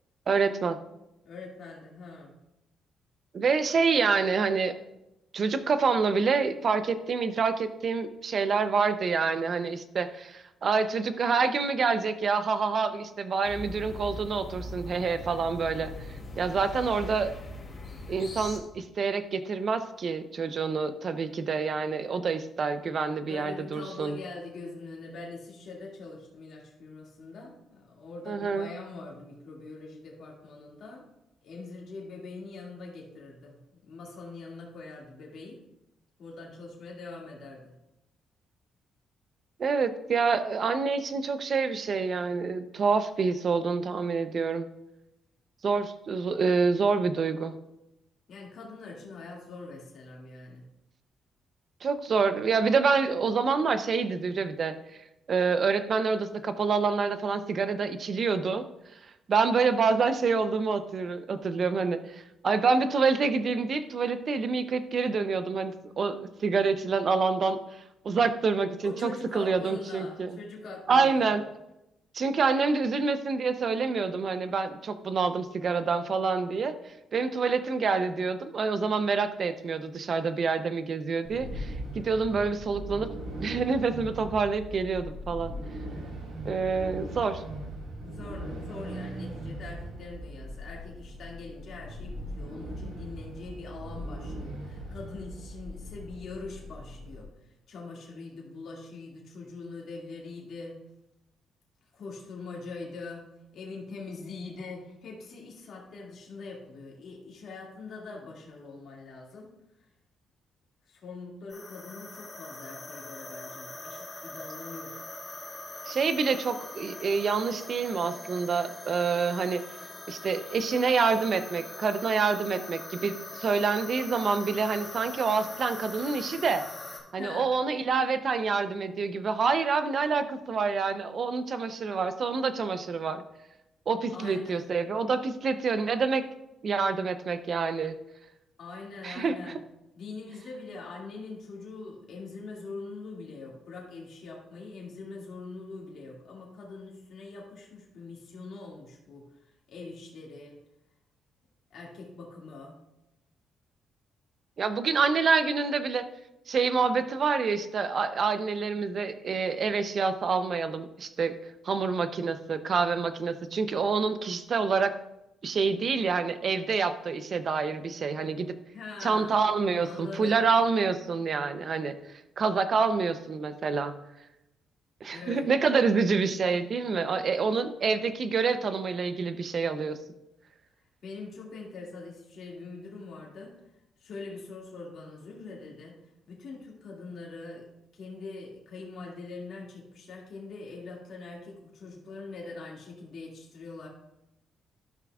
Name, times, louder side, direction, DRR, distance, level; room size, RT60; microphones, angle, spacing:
voice 1, 0.3-0.8 3.3-4.8 5.3-15.9 16.4-17.3 18.1-24.2 28.3-28.7 39.6-44.7 45.6-47.5 51.8-54.8 55.3-58.6 59.3-70.4 70.9-71.4 72.1-83.1 83.4-85.5 86.4-87.4 115.9-119.6 120.1-126.6 127.1-133.2 133.9-136.2 136.6-137.9 139.0-139.5 154.6-156.1 156.5-161.3 161.6-164.9 165.4-168.5 169.0-172.0 172.4-173.9 175.0-180.0, right 5 dB, 50° right, 11 dB, 0.6 m, -27 dB
voice 2, 1.2-2.3 23.3-31.1 31.4-35.6 36.2-37.7 48.3-50.7 68.8-71.4 88.0-100.8 101.9-103.3 103.5-109.5 109.8-109.9 110.9-115.1 127.2-127.5 134.1-134.7 138.6-139.6 140.0-150.6 151.7-152.8 168.7-169.5 169.8-170.5 175.1-175.5 181.0-183.6 184.0-193.9, left 3 dB, 65° left, -3 dB, 2.1 m, -43 dB
sound 1, 13.4-18.6, left 1 dB, 40° left, 2.5 m, -41 dB
sound 2, 81.2-97.2, right 1 dB, 80° right, 1.9 m, -39 dB
sound 3, 111.5-127.0, left 2 dB, 20° left, 2.9 m, -42 dB
12.5 x 5.8 x 2.4 m, 0.91 s
cardioid pair, 90°, 0 cm